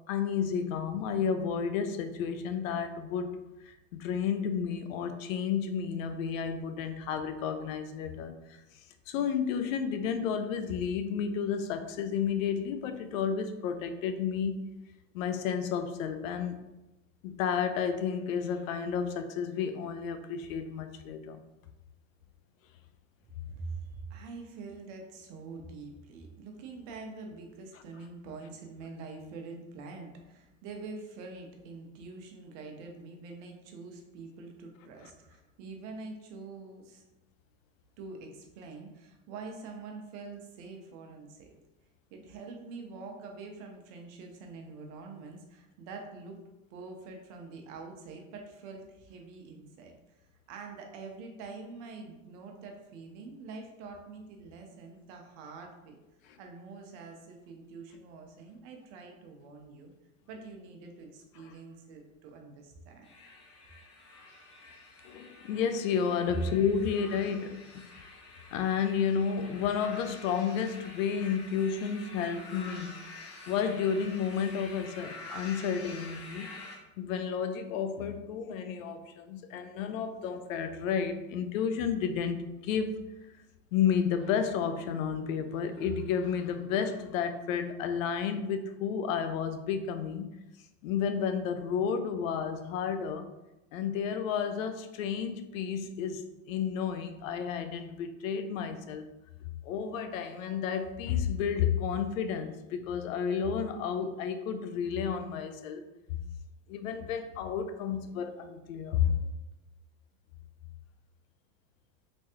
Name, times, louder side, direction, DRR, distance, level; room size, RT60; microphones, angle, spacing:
voice 1, 0.1-8.8 9.1-14.7 15.1-16.6 17.2-21.4 56.2-56.4 65.0-67.6 68.5-76.5 77.0-83.0 83.7-90.3 90.8-93.3 93.7-99.1 99.6-105.8 106.7-109.2, left 7 dB, 85° left, 9 dB, 0.6 m, -31 dB
voice 2, 23.4-37.0 38.0-41.6 42.1-46.4 46.7-50.2 50.5-56.0 56.4-59.9 60.3-63.1, right 3 dB, 65° right, 2 dB, 0.9 m, -45 dB
sound 1, 63.0-76.8, left 3 dB, 35° left, 0.8 m, -48 dB
3.4 x 3.1 x 2.9 m, 1.0 s
supercardioid pair, 120°, 39 cm